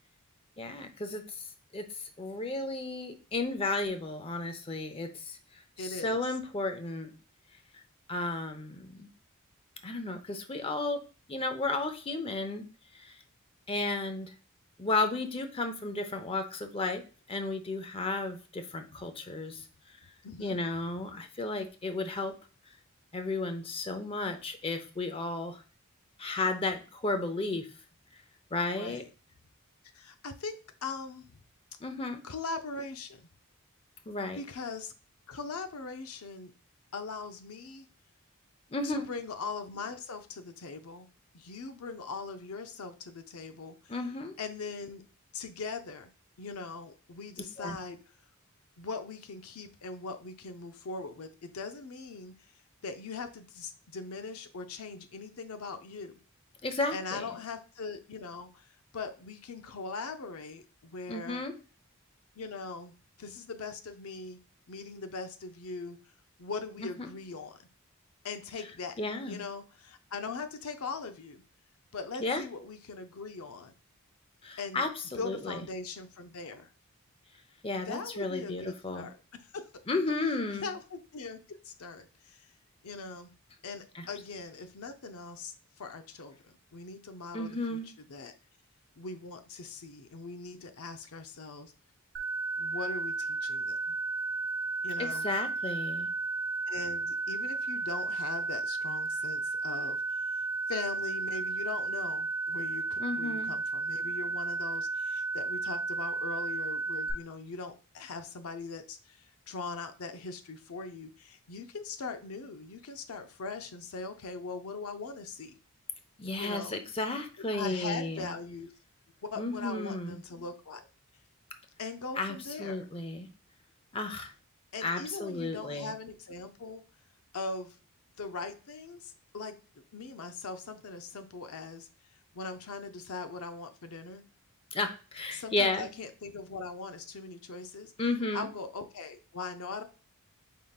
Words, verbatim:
Yeah, because it's it's really invaluable, honestly. It's It so is. important. Um, I don't know, because we all, you know, we're all human. And while we do come from different walks of life and we do have different cultures, you Mhm. know, I feel like it would help everyone so much if we all had that core belief, right? Right. I think um, Mm-hmm. collaboration, Right. because collaboration allows me to Mm-hmm. bring all of myself to the table. You bring all of yourself to the table. Mm-hmm. And then together, you know, we Yeah. decide what we can keep and what we can move forward with. It doesn't mean that you have to dis- diminish or change anything about you. And I don't Exactly. have to, you know, but we can collaborate where, Mm-hmm. you know, this is the best of me meeting the best of you. What do we Mm-hmm. agree on? And take that, Yeah. you know. I don't have to take all of you, but let's Yeah. see what we can agree on and build a Absolutely. foundation from there. Yeah, That that's would really be a good beautiful. start. Mm-hmm. That would be a good start, you know. And again, if nothing else, for our children, we need to model the Mm-hmm. future that we want to see, and we need to ask ourselves, what are we teaching them? You know, Exactly. and even if you don't have that strong sense of family, maybe you don't know where you c- where you Mm-hmm. come from. Maybe you're one of those that we talked about earlier, where you know you don't have somebody that's drawn out that history for you. You can start new. You can start fresh and say, okay, well, what do I want to see? You Yes, know, if I had exactly. values, what would I want Mm-hmm. them to look like? And go from there. Absolutely. Ah, And even when you don't absolutely. have an example of the right things, like me, myself, something as simple as when I'm trying to decide what I want for dinner, Ah, sometimes I yeah. can't think of what I want. It's too many choices. I'll Mm-hmm. go, okay, well, I know I don't.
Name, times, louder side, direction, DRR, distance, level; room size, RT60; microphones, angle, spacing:
voice 1, 0.6-1.4 1.7-7.1 8.1-9.1 9.8-11.0 11.3-12.6 12.9-13.2 13.7-14.3 14.8-17.0 17.3-19.6 20.4-22.3 23.1-25.6 26.2-27.7 28.5-29.0 31.8-32.2 34.1-34.4 38.7-39.1 43.9-44.4 47.6-47.8 56.6-57.3 61.1-61.5 66.8-67.1 69.0-69.4 72.2-72.4 74.4-75.6 77.6-79.1 79.9-80.7 83.9-84.1 87.3-87.9 95.0-96.1 103.0-103.5 116.2-118.3 119.4-120.2 122.2-123.3 123.9-124.3 124.8-125.9 134.7-135.9 138.0-138.5, left 2 dB, 25° left, 8 dB, 0.6 m, -33 dB
voice 2, 5.8-6.2 18.9-19.0 20.2-20.6 28.7-29.1 29.9-31.4 32.2-33.3 34.3-34.9 35.3-36.5 36.9-37.8 38.8-41.1 41.3-43.9 44.4-45.0 45.3-46.1 46.4-48.0 48.8-52.3 52.8-56.1 56.9-61.4 62.4-64.4 64.7-66.0 66.4-67.6 68.2-68.9 69.3-71.4 71.9-73.7 74.6-74.9 75.1-76.7 77.9-79.7 80.6-82.5 82.8-83.3 83.6-87.8 88.1-88.4 89.0-91.7 92.6-93.9 94.8-95.2 96.7-100.4 100.7-115.6 116.4-116.8 117.5-118.7 119.2-120.9 121.8-122.9 124.7-126.8 127.3-127.8 128.2-129.5 129.9-131.9 132.3-134.2 135.3-137.9 138.3-139.8, left 4 dB, 80° left, 8 dB, 0.6 m, -41 dB
sound 1, 92.2-107.1, right 3 dB, 85° right, 0.9 m, -33 dB
5.0 x 3.7 x 2.3 m, 0.35 s
head